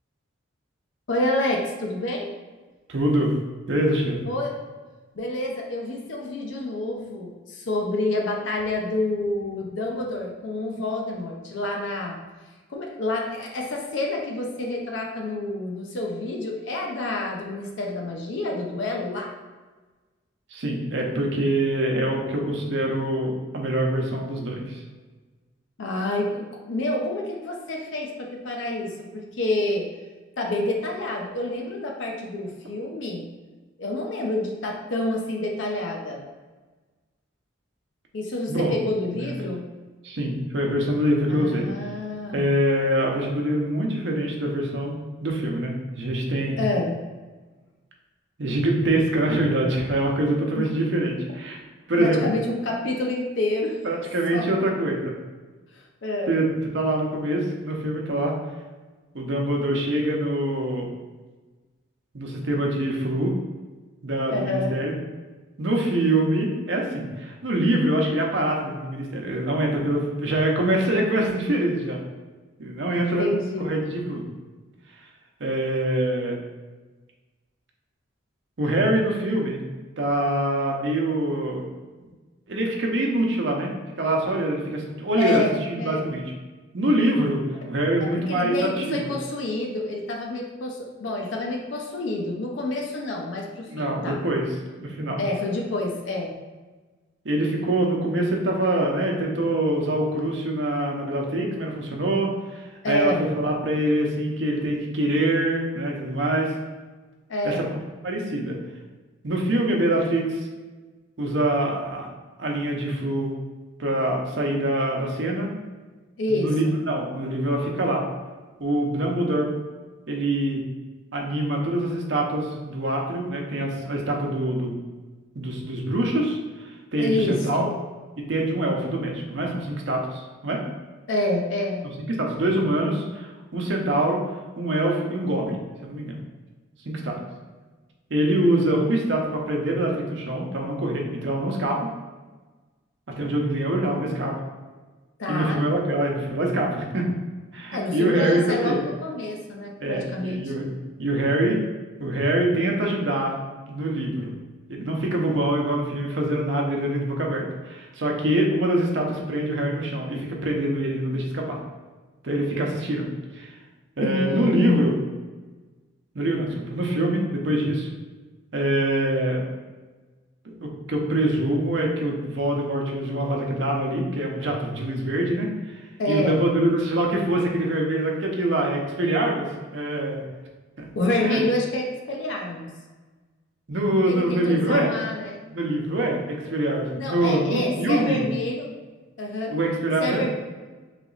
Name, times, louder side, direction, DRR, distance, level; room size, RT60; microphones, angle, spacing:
voice 1, 1.1-2.3 4.2-4.6 5.2-12.2 12.7-19.3 25.8-29.9 30.4-33.3 33.8-36.2 38.1-39.6 41.3-42.5 46.6-47.0 50.6-50.7 52.0-53.8 54.3-54.5 55.7-56.3 64.3-64.8 73.2-73.7 85.2-86.0 88.0-94.2 95.2-96.3 102.8-103.3 107.3-107.6 116.2-116.8 127.0-127.7 131.1-131.9 145.2-145.6 147.7-150.5 164.0-164.8 176.0-176.4 181.0-182.7 184.1-185.4 187.0-188.7 189.2-189.6 190.0-190.3, left 2 dB, 70° left, 1 dB, 0.5 m, -28 dB
voice 2, 2.9-3.3 3.7-4.2 20.5-24.8 38.5-38.8 39.1-39.3 40.0-41.7 42.3-45.0 45.2-46.6 48.4-51.6 51.9-52.3 53.8-55.1 56.3-56.5 56.7-58.3 59.1-60.9 62.1-63.3 64.0-64.9 65.6-72.0 72.6-73.3 73.6-74.2 75.4-76.4 78.6-79.6 80.0-81.7 82.5-86.2 86.7-87.4 87.7-89.1 93.7-94.5 94.7-95.2 97.2-106.6 107.4-107.6 108.0-108.6 109.2-110.4 111.2-112.1 112.4-113.3 113.8-115.5 116.3-118.0 118.6-119.5 120.1-120.6 121.1-124.8 125.3-126.4 126.9-127.7 128.3-130.6 132.0-134.2 134.6-136.2 136.8-137.2 138.1-141.9 143.2-144.3 145.3-147.1 147.5-148.8 149.8-150.7 151.0-151.6 152.0-153.3 153.7-154.3 154.7-161.6 162.2-163.1 163.3-163.5 164.0-165.0 166.1-167.9 168.5-169.5 170.4-175.5 176.1-179.5 179.7-180.2 180.8-180.9 181.2-181.4 183.7-184.9 185.5-188.3 189.5-190.3, right 1 dB, 65° right, 0 dB, 0.7 m, -24 dB
3.2 x 2.9 x 3.9 m, 1.3 s
head